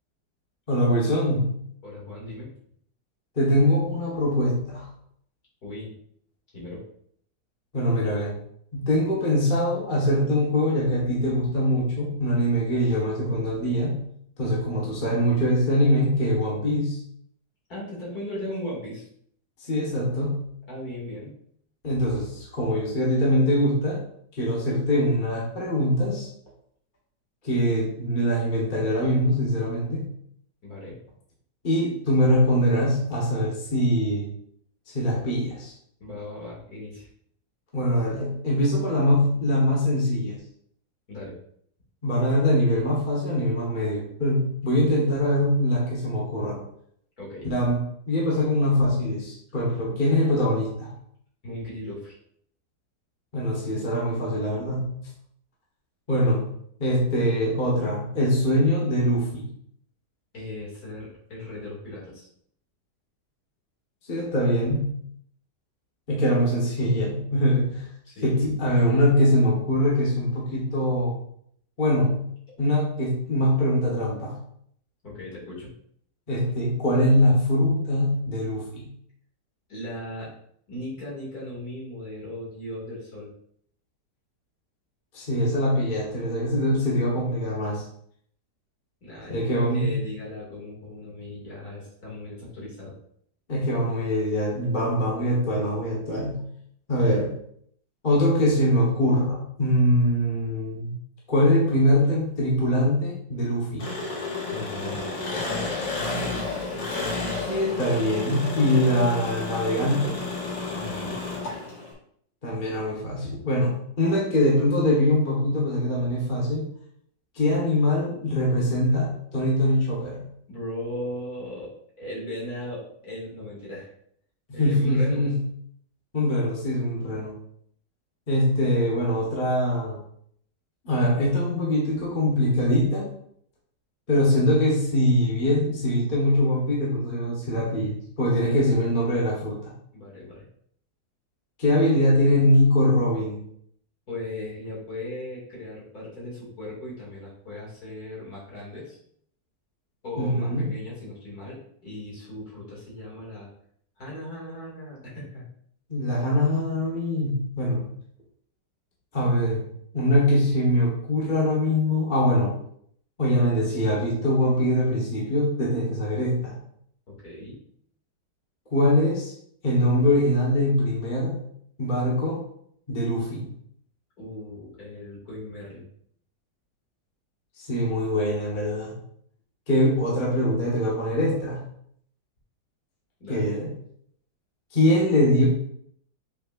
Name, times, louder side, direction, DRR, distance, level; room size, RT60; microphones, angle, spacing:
voice 1, 0.7-1.6 3.4-4.9 7.7-8.4 8.7-14.0 14.4-17.0 19.6-20.4 21.8-24.0 24.4-26.3 27.4-30.1 31.6-34.3 34.9-35.7 37.7-40.4 42.0-46.6 47.4-47.8 48.1-50.9 53.3-55.0 56.1-56.5 56.8-59.5 64.1-65.0 66.1-67.9 68.2-71.2 71.8-72.3 72.6-74.4 76.3-78.9 85.1-87.8 89.3-90.0 93.5-96.4 96.9-97.3 98.0-100.9 101.3-103.9 107.5-110.2 112.4-116.7 117.3-120.2 124.5-125.4 126.1-127.3 128.3-130.0 130.8-133.1 134.1-139.7 141.6-143.4 150.2-150.7 155.9-157.9 159.1-159.7 159.9-162.5 163.2-166.6 168.7-169.3 169.6-171.4 171.8-172.4 172.9-173.4 177.6-179.0 179.7-181.7 183.3-183.7 184.7-185.4, left 1 dB, 30° left, -4 dB, 1.5 m, -23 dB
voice 2, 1.8-2.5 5.6-5.9 6.5-6.8 17.7-19.1 20.7-21.3 30.6-31.0 36.0-37.1 41.1-41.4 47.2-47.5 51.4-52.2 60.3-62.3 68.0-68.5 75.0-75.7 79.7-80.3 80.7-83.3 89.0-93.0 104.4-106.0 110.7-111.2 120.5-123.9 124.5-125.2 138.3-138.5 139.9-140.4 144.1-149.0 150.0-153.5 154.0-155.5 167.1-167.6 174.2-175.9 183.2-183.5, left 1 dB, 55° left, -5 dB, 3.0 m, -37 dB
Engine, 103.8-111.9, left 3 dB, 85° left, 2.2 m, -31 dB
6.6 x 5.6 x 2.6 m, 0.67 s
omnidirectional pair, 1.9 m